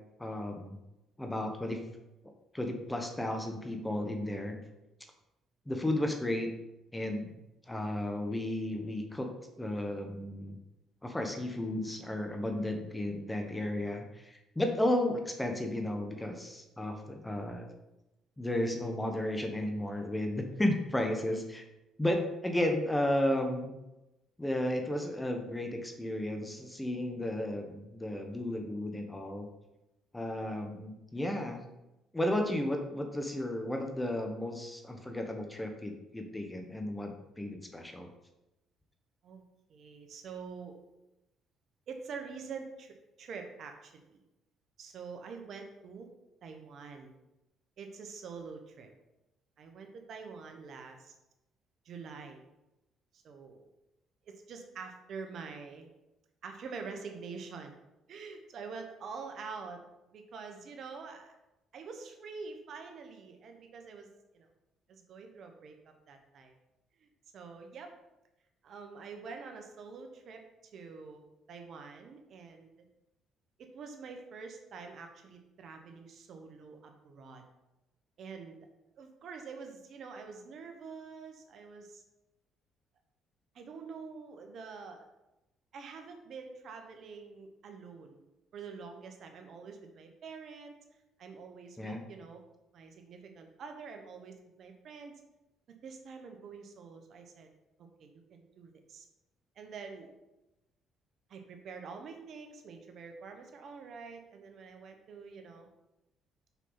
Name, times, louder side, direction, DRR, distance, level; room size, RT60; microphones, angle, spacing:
voice 1, 0.2-0.8 1.2-1.8 2.5-4.6 5.7-6.5 6.9-7.3 7.7-9.3 9.6-10.6 11.0-17.7 18.4-21.6 22.0-23.8 24.4-29.5 30.1-31.6 32.1-38.1 91.8-92.0, left 1 dB, 10° left, 4 dB, 1.1 m, -33 dB
voice 2, 39.7-40.9 41.9-44.2 44.8-46.1 46.4-47.1 47.8-48.9 49.6-51.2 51.8-52.4 53.1-53.7 54.3-55.9 56.4-57.7 58.1-59.8 60.1-61.3 61.7-64.5 64.9-66.6 67.0-67.1 67.3-67.9 68.6-70.4 70.7-71.2 71.5-72.7 73.6-77.4 78.2-78.6 79.0-82.0 83.5-85.0 85.7-88.2 88.5-90.7 91.2-92.4 92.7-95.2 95.8-97.5 97.8-99.1 99.6-100.1 101.3-105.7, right 5 dB, 60° right, 5 dB, 1.1 m, -46 dB
5.9 x 5.7 x 4.0 m, 0.94 s
cardioid pair, 85°, 0 cm